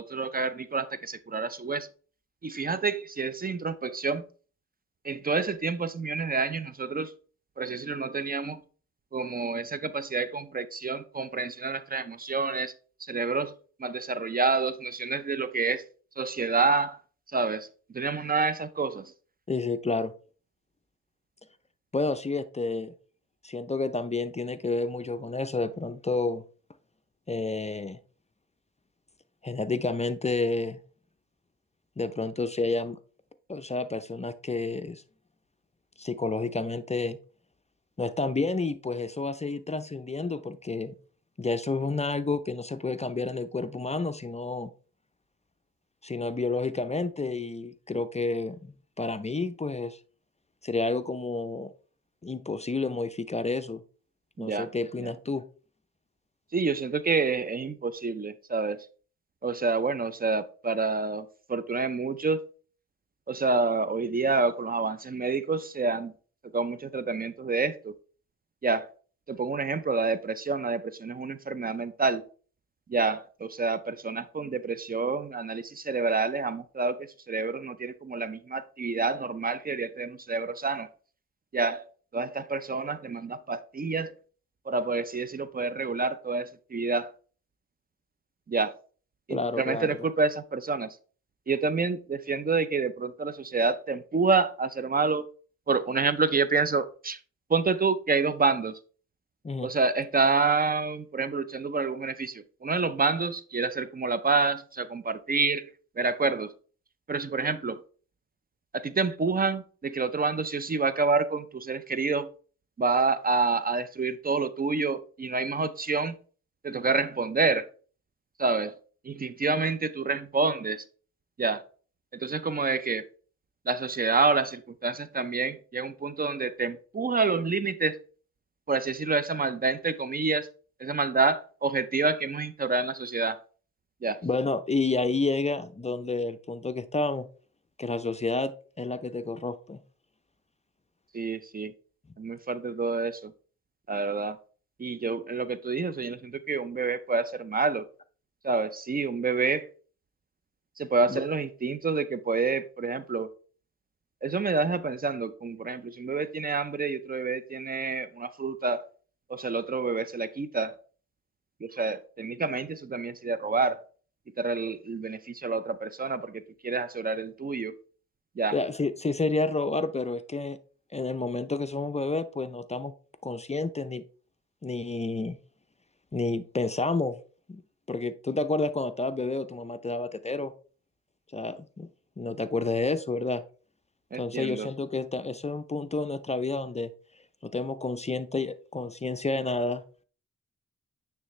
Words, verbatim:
otro cavernícola hasta que se curara su hueso. Y fíjate que si esa introspección, en todo ese tiempo, hace millones de años, nosotros, por así decirlo, no teníamos como esa capacidad de comprensión, comprensión de nuestras emociones, cerebros más desarrollados, nociones de lo que es sociedad, ¿sabes? No teníamos nada de esas cosas. Sí, sí, claro. Bueno, sí, este, siento que también tiene que ver mucho con eso. De pronto, eh, genéticamente, de pronto si hay, o sea, personas que psicológicamente no están bien, y pues eso va a seguir trascendiendo, porque ya eso es una, algo que no se puede cambiar en el cuerpo humano, sino, sino biológicamente. Y creo que para mí, pues, sería algo como imposible modificar eso. No ya. sé qué opinas tú. Sí, yo siento que es imposible, ¿sabes? O sea, bueno, o sea, para fortuna de muchos, o sea, hoy día con los avances médicos se han sacado muchos tratamientos de esto. Ya, te pongo un ejemplo, la depresión. La depresión es una enfermedad mental. Ya, o sea, personas con depresión, análisis cerebrales han mostrado que su cerebro no tiene como la misma actividad normal que debería tener un cerebro sano. Ya, todas estas personas le mandan pastillas para, por así decirlo, poder regular toda esa actividad. Ya, claro, realmente claro. no es culpa de esas personas. Y yo también defiendo de que de pronto la sociedad te empuja a ser malo. Por un ejemplo que yo pienso, ponte tú que hay dos bandos. Uh-huh. O sea, están, por ejemplo, luchando por algún beneficio. Uno de los bandos quiere hacer como la paz, o sea, compartir, ver acuerdos. Pero si, por ejemplo, a ti te empujan de que el otro bando sí o sí va a acabar con tus seres queridos, va a, a destruir todo lo tuyo y no hay más opción, te toca responder, ¿sabes? Instintivamente tú respondes, ya. Entonces como de que la sociedad o las circunstancias también llega a un punto donde te empuja a los límites, por así decirlo, de esa maldad, entre comillas, esa maldad objetiva que hemos instaurado en la sociedad. Ya. Bueno, y ahí llega donde el punto que estábamos, que la sociedad es la que te corrompe. Sí, sí, es muy fuerte todo eso, la verdad. Y yo, en lo que tú dices, o sea, yo no siento que un bebé pueda ser malo, ¿sabes? Sí, un bebé se puede hacer los instintos de que puede, por ejemplo, eso me deja pensando, como por ejemplo, si un bebé tiene hambre y otro bebé tiene una fruta, o sea, el otro bebé se la quita, o sea, técnicamente eso también sería robar, quitar el, el beneficio a la otra persona porque tú quieres asegurar el tuyo, ya. ya sí, sí sería robar, pero es que en el momento que somos bebés, pues no estamos conscientes ni, ni, ni pensamos, porque tú te acuerdas cuando estabas bebé o tu mamá te daba tetero, o sea, no te acuerdas de eso, ¿verdad? Entonces Entiendo. yo siento que esta, eso es un punto de nuestra vida donde no tenemos conciencia de nada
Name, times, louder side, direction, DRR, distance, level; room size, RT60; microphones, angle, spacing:
voice 1, 0.0-1.9 2.4-4.2 5.0-7.1 7.6-8.6 9.1-12.7 13.0-13.5 13.8-15.8 16.2-17.0 17.3-17.7 17.9-19.1 54.4-54.7 55.0-55.1 56.5-58.9 59.4-62.4 63.3-66.1 66.5-67.9 68.6-68.9 69.3-72.2 72.9-80.9 81.5-81.8 82.1-84.1 84.7-87.1 88.5-88.7 89.3-90.9 91.5-95.3 95.7-97.2 97.5-98.8 99.6-105.7 106.0-106.5 107.1-107.8 108.7-112.3 112.8-116.1 116.6-117.7 118.4-118.8 119.0-120.8 121.4-121.6 122.1-123.0 123.7-128.0 128.7-130.5 130.8-133.4 134.0-134.2 141.1-141.7 142.2-143.3 143.9-144.4 144.8-147.8 148.4-149.7 150.8-153.3 154.2-158.8 159.3-160.7 161.6-163.8 164.4-167.7 168.4-168.6 184.1-184.7, right 4 dB, 30° right, 14 dB, 0.5 m, -28 dB
voice 2, 19.5-20.1 21.9-22.9 23.4-26.4 27.3-28.0 29.4-30.8 32.0-33.0 33.5-35.0 36.0-37.2 38.0-41.0 41.4-44.7 46.0-50.0 50.6-51.7 52.2-53.8 54.4-55.4 89.3-89.9 99.4-99.7 134.2-137.2 137.8-138.5 138.8-139.8 151.1-151.2 168.5-170.6 170.9-172.9 173.2-174.0 174.6-175.4 176.1-177.2 177.5-177.6 177.9-180.5 181.3-181.9 182.2-183.4 184.1-186.9 187.4-189.8, left 3 dB, 20° left, 12 dB, 0.5 m, -30 dB
9.3 x 3.3 x 3.1 m, 0.40 s
cardioid pair, 60°, 30 cm